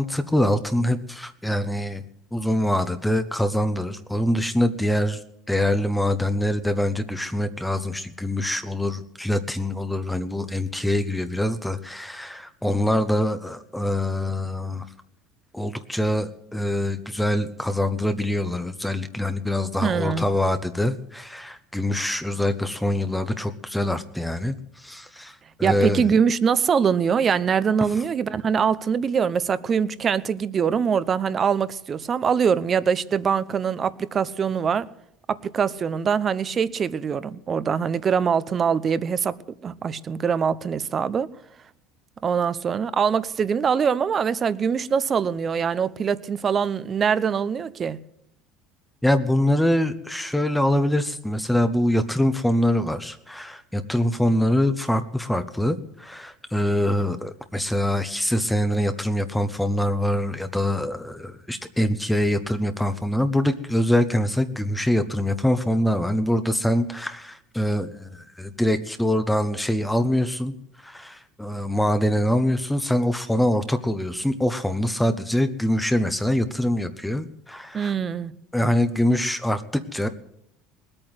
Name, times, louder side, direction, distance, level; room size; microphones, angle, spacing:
voice 1, 0.0-2.0 2.3-5.2 5.5-14.8 15.5-26.1 49.0-77.9 78.5-80.1, left 1 dB, 5° left, 1.0 m, -24 dB
voice 2, 19.8-20.2 25.6-34.9 35.3-39.3 39.6-41.3 42.2-48.0 77.7-78.3, right 6 dB, 30° right, 0.9 m, -23 dB
19.5 x 8.9 x 8.0 m
supercardioid pair, 115°, 0 cm